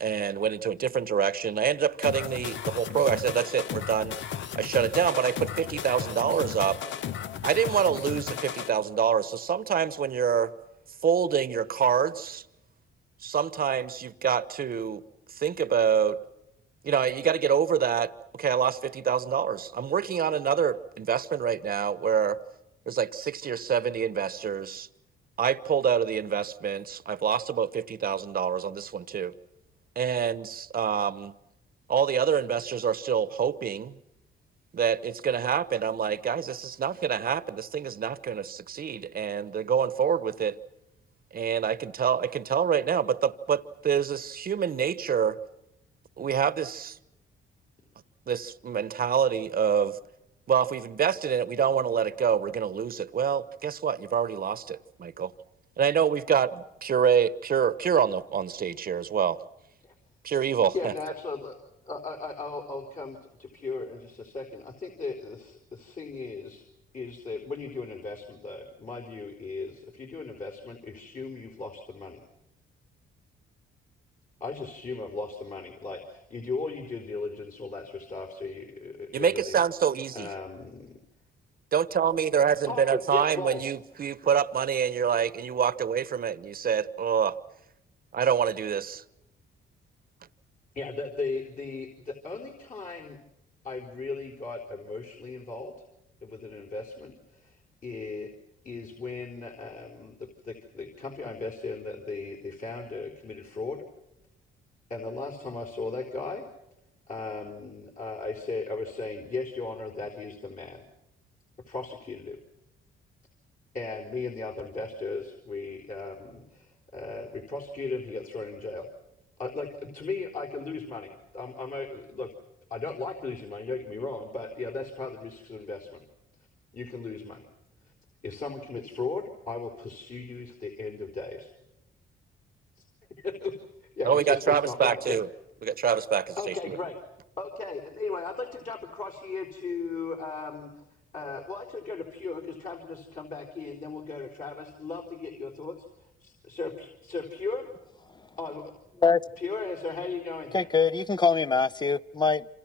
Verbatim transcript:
and went into a different direction. I ended up cutting the, the whole program. I said, that's it, we're done. I shut it down, but I put fifty thousand dollars up. I didn't want to lose the fifty thousand dollars. So sometimes when you're folding your cards, sometimes you've got to think about, you know, you got to get over that. Okay, I lost fifty thousand dollars. I'm working on another investment right now where there's like sixty or seventy investors. I pulled out of the investment. I've lost about fifty thousand dollars on this one too. And um, all the other investors are still hoping that it's going to happen. I'm like, guys, this is not going to happen. This thing is not going to succeed. And they're going forward with it. And I can tell, I can tell right now, but the, but there's this human nature. We have this, this mentality of, well, if we've invested in it, we don't want to let it go. We're going to lose it. Well, guess what? You've already lost it, Michael. And I know we've got Pure, Pure, Pure on the on the stage here as well. Pure Evil. Yeah, no, absolutely. I, I, I'll, I'll come to Pure in just a second. I think the, the, the thing is, is that when you do an investment, though, my view is if you do an investment, assume you've lost the money. I just assume I've lost the money. Like, you do all your due diligence, all that sort of stuff. So you, you make it sound so easy. Um, Don't tell me there hasn't been a time when you, you put up money and you're like, and you walked away from it and you said, oh, I don't want to do this. Yeah, the, the, the, the only time I really got emotionally involved with an investment is, is when um, the, the, the company I invested in, the, the, the founder committed fraud. And the last time I saw that guy, um, uh, I said, I was saying, yes, Your Honor, that is the man. I prosecuted him. And me and the other investors, we um, uh, we prosecuted him. He got thrown in jail. I, like to me, I can lose money. I'm, I'm a, look, I don't like losing money. Don't get me wrong, but yeah, that's part of the risks of investment. You can lose money. If someone commits fraud, I will pursue you to the end of days. Yeah, oh, we got Travis back too. We got Travis back at the station. Okay, great. Okay, anyway, I'd like to jump across here to, um, uh, well, actually go to Pure, because Travis has to come back in, then we'll go to Travis. Love to get your thoughts. So, so Pure? Oh, Pure, so how are you going? Okay, good. You can call me Matthew. My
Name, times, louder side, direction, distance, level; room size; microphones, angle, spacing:
voice 1, 0.0-4.1 4.5-6.8 7.4-10.5 11.0-12.4 13.2-15.0 15.3-16.2 16.8-22.4 22.9-24.9 25.4-29.3 30.0-31.3 31.9-34.0 34.7-40.6 41.3-45.4 46.2-47.0 48.3-50.0 50.5-55.3 55.8-59.4 60.2-60.9 79.1-80.3 81.7-87.3 88.1-89.0 134.0-135.3 135.6-136.8, right 8 dB, 45° right, 1.2 m, -26 dB
sound 1, 2.0-8.7, left 9 dB, 70° left, 0.9 m, -35 dB
voice 2, 60.7-61.6 61.9-66.7 66.9-72.3 74.4-79.6 80.1-81.0 82.7-83.7 90.7-93.2 93.6-95.7 96.2-98.3 98.6-103.9 104.9-106.5 107.1-110.8 111.7-112.4 113.7-118.9 119.4-122.3 122.7-126.0 126.7-127.5 128.2-131.5 132.8-132.9 133.1-133.5 133.8-135.2 136.4-137.0 137.4-140.8 141.1-145.8 146.5-147.7 148.4-148.7 149.4-150.7, left 3 dB, 40° left, 4.1 m, -36 dB
voice 3, 150.5-152.4, left 5 dB, 20° left, 0.8 m, -23 dB
27.5 x 27.0 x 6.1 m
cardioid pair, 90°, 20 cm